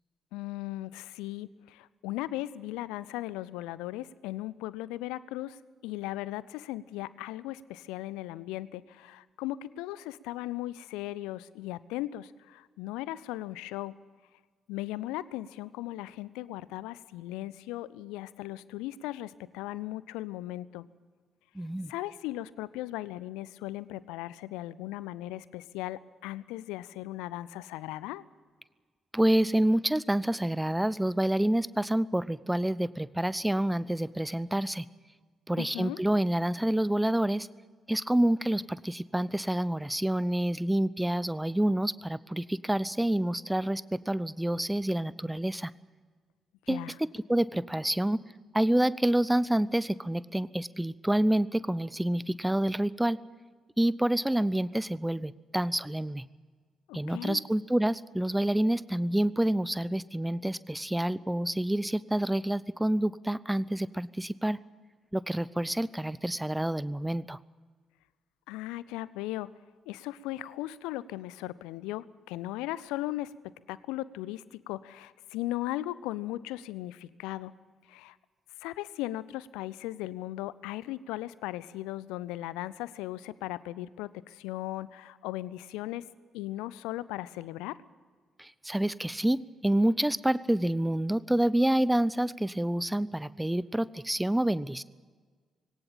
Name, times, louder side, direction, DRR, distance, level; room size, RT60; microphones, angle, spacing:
voice 1, 0.3-5.6 5.8-14.0 14.7-20.9 21.9-28.2 35.6-36.0 46.7-47.0 56.9-57.4 68.5-69.5 69.9-73.3 73.7-77.5 77.9-78.2 78.6-86.0 86.3-87.8, left 16 dB, 70° left, 19 dB, 0.6 m, -37 dB
voice 2, 21.5-21.9 29.1-34.9 35.5-37.5 37.9-45.7 46.7-46.8 47.1-48.2 48.5-53.2 53.8-56.3 56.9-64.6 65.1-67.4 88.4-94.8, right 1 dB, 10° right, 19 dB, 0.7 m, -28 dB
20.0 x 18.0 x 8.9 m, 1.5 s
figure-of-eight pair, 40°, 0 cm